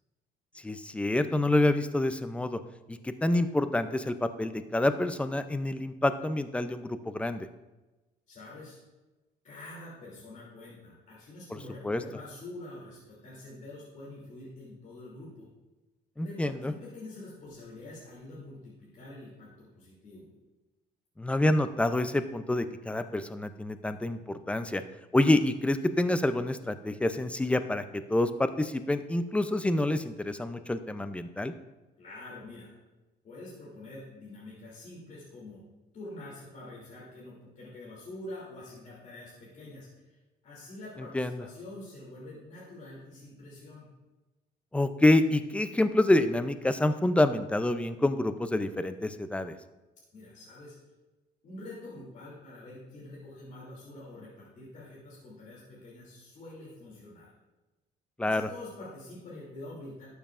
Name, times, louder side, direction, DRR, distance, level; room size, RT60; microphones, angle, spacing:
voice 1, 0.6-2.6 2.9-7.5 11.5-11.6 11.8-12.0 16.2-16.7 21.2-24.8 25.1-31.5 41.1-41.4 44.7-49.6 58.2-58.5, left 1 dB, 5° left, 10 dB, 0.4 m, -27 dB
voice 2, 8.3-8.8 9.4-15.5 16.2-20.3 32.0-32.7 33.2-35.6 35.9-40.2 40.4-43.9 50.1-50.8 51.4-57.3 58.2-60.1, left 2 dB, 50° left, -7 dB, 2.9 m, -46 dB
12.0 x 7.0 x 2.5 m, 1.1 s
cardioid pair, 110°, 17 cm